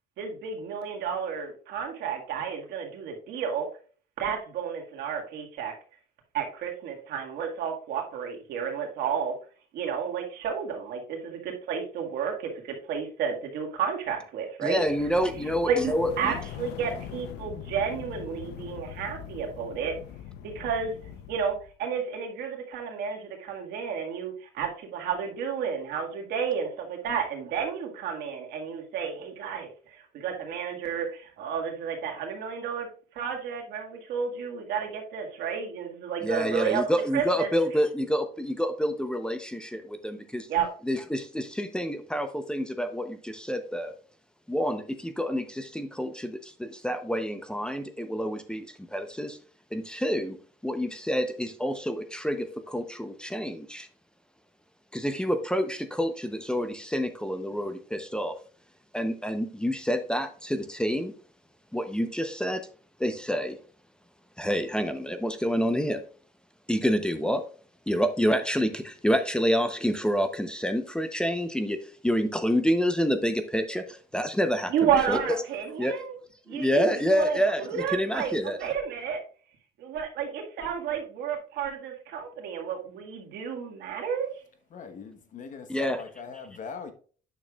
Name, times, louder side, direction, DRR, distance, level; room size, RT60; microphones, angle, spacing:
voice 1, 0.2-3.7 4.2-5.7 6.3-9.4 9.7-14.8 15.6-19.9 20.4-20.9 21.3-32.9 33.1-36.8 37.1-37.5 40.5-40.7 74.7-76.2 76.5-79.2 79.8-84.4, right 7 dB, 80° right, 1 dB, 1.8 m, -31 dB
voice 2, 14.6-16.4 36.2-40.5 40.8-44.0 44.5-49.4 49.7-50.4 50.6-53.9 54.9-58.4 58.9-61.1 61.7-62.7 63.0-63.6 64.4-66.0 66.7-67.4 67.9-71.8 72.0-74.7 75.1-75.2 75.8-76.0 76.5-78.6 85.7-86.0, equal, 5° left, 8 dB, 0.7 m, -28 dB
sound 1, 14.7-21.7, left 9 dB, 85° left, 0.7 m, -42 dB
voice 3, 84.7-86.9, left 5 dB, 50° left, 8 dB, 1.2 m, -41 dB
9.0 x 6.4 x 2.4 m, 0.41 s
cardioid pair, 110°, 17 cm